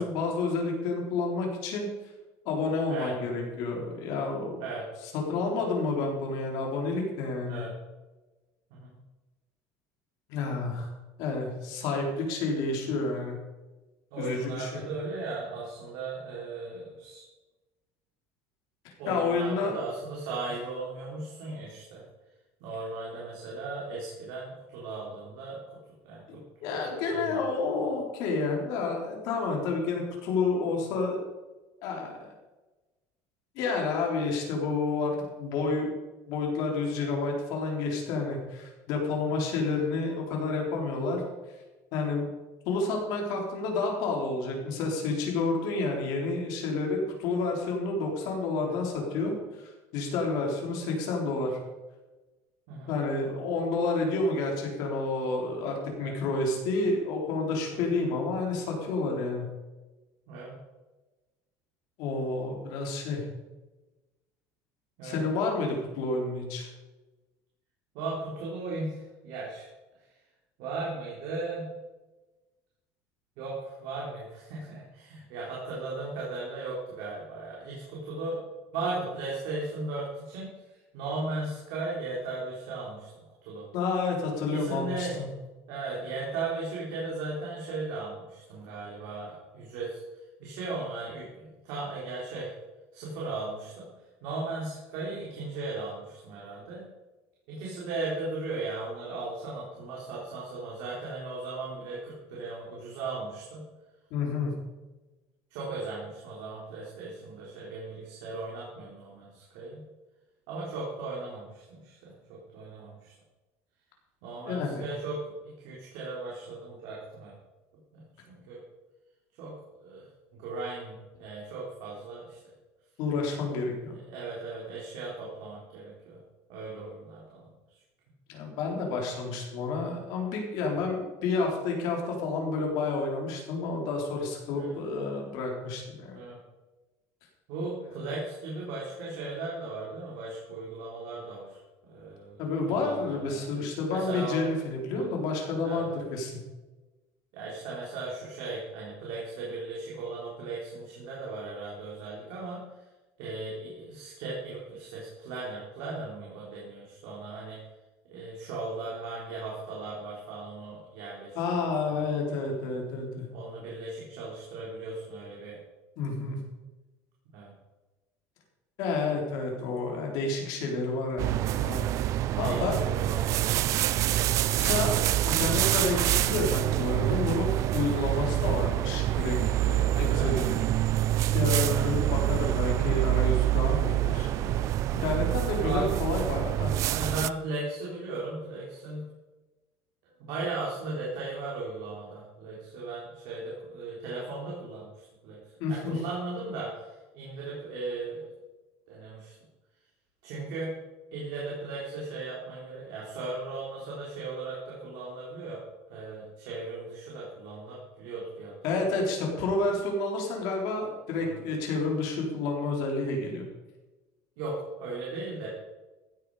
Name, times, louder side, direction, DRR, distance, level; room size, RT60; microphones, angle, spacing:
voice 1, 0.0-1.9 2.5-4.6 5.1-7.6 10.3-10.9 11.2-13.4 14.2-14.8 19.1-19.7 26.3-26.4 26.6-31.2 31.8-32.3 33.6-35.9 36.3-41.2 41.9-42.3 42.7-51.6 52.9-59.5 62.0-63.2 65.0-66.7 83.7-85.3 104.1-104.5 114.5-114.8 123.0-123.9 128.3-136.2 142.4-146.3 161.4-163.2 166.0-166.4 168.8-171.8 172.4-172.8 174.6-175.0 175.2-179.4 179.6-180.5 181.3-186.7 195.6-196.0 208.6-213.4, left 3 dB, 70° left, 0 dB, 3.9 m, -30 dB
voice 2, 14.1-17.2 19.0-22.0 22.6-25.6 26.0-26.2 27.1-27.9 39.3-39.4 48.5-48.8 52.7-53.0 56.0-56.2 57.7-57.8 60.3-60.5 65.0-65.2 67.9-69.7 70.6-71.7 73.4-78.4 78.7-83.6 84.5-85.2 85.7-90.0 90.4-92.5 92.9-93.9 94.2-96.9 97.5-103.7 105.5-109.8 110.5-113.1 114.2-115.2 115.6-117.3 117.9-118.6 119.4-119.5 119.8-120.0 120.3-122.4 124.0-126.2 126.5-127.4 134.5-134.7 136.1-136.4 137.5-141.6 141.8-142.4 142.7-143.4 143.9-144.5 144.9-145.1 145.6-145.9 147.3-152.6 153.2-157.6 158.1-161.4 163.3-165.6 167.3-167.5 172.4-173.9 174.9-175.1 179.9-180.5 181.6-181.9 185.5-185.9 186.8-189.1 190.2-195.4 195.7-198.2 198.9-199.3 200.2-200.7 201.1-205.6 205.9-208.9 209.3-209.4 211.2-211.4 214.4-215.5, right 3 dB, 75° right, -5 dB, 4.1 m, -37 dB
sound 1, 171.2-187.3, right 14 dB, 50° right, 0.4 m, -26 dB
15.5 x 9.8 x 5.0 m, 1.1 s
cardioid pair, 150°, 7 cm